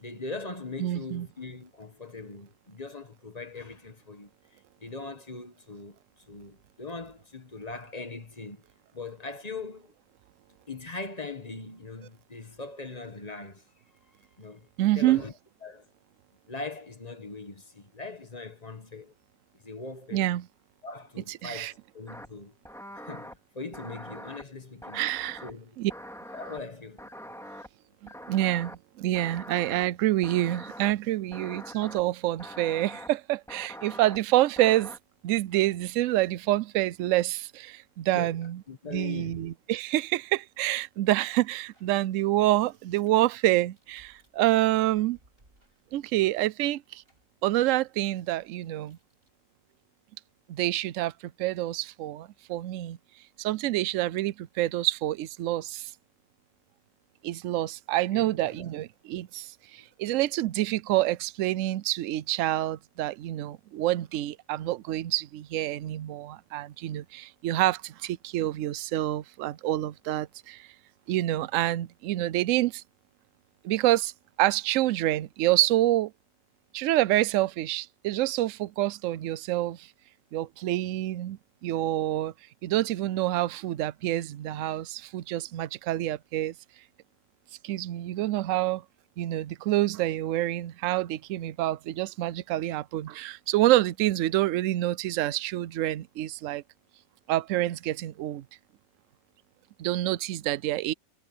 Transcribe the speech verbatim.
They, they just want to make you Mhm. feel comfortable. They just want to provide everything for you. They don't want you to to they don't want you to lack anything. But I feel it's high time they you know they stop telling us the lies. You know, they tell us the Mhm. truth that life is not the way you see. Life is not a fun fair. It's a warfare. Yeah. You have to It's fight for you to for you to make it. Honestly speaking, so that's what I feel. yeah. Yeah. I, I agree with you. I agree with you. It's not all fun fair. In fact, the fun fairs these days, it seems like the fun fair is less than I'm telling you. the than, than the war the warfare. Um okay, I think another thing that you know they should have prepared us for for me, something they should have really prepared us for is loss. Is loss. I know Okay. that you know it's it's a little difficult explaining to a child that you know one day I'm not going to be here anymore, and you know you have to take care of yourself and all of that, you know and you know they didn't, because as children you're so children are very selfish. They're just so focused on yourself. You're playing. You're you don't even know how food appears in the house. Food just magically appears. Excuse me. You don't know how you know the clothes that you're wearing, how they came about. They just magically happen. So one of the things we don't really notice as children is like our parents getting old. We don't notice that they are aging.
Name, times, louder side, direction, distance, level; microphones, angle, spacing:
voice 1, 0.0-4.3 4.8-6.0 6.3-8.6 8.9-9.9 10.7-13.6 14.4-14.7 14.9-15.3 15.6-15.9 16.5-19.1 19.6-20.2 20.8-22.5 22.9-25.0 25.4-25.8 26.3-27.0 38.1-38.4 38.7-39.5 58.1-58.3 58.6-58.7, left 3 dB, 25° left, 1.6 m, -40 dB
voice 2, 0.8-1.3 14.8-15.2 20.1-20.4 21.3-21.7 24.9-25.4 25.8-25.9 28.3-34.9 35.2-38.6 38.9-45.2 45.9-47.0 47.4-49.0 50.5-53.0 53.4-55.9 57.2-70.7 71.1-72.8 73.6-74.1 74.4-76.1 76.7-79.9 80.3-82.3 82.6-86.5 87.6-88.8 89.2-96.6 97.3-98.4 99.8-100.9, right 15 dB, 65° right, 0.9 m, -27 dB
sound 1, 22.1-22.3 22.7-23.4 23.7-24.4 24.8-25.5 25.9-26.6 27.0-27.7 28.1-28.8 29.1-29.8 30.2-30.9 31.3-32.0 32.4-33.1 33.5-34.2 34.6-35.0, equal, ahead, 3.0 m, -43 dB
sound 2, 41.2-49.3, right 1 dB, 35° right, 8.4 m, -67 dB
omnidirectional pair, 1.6 m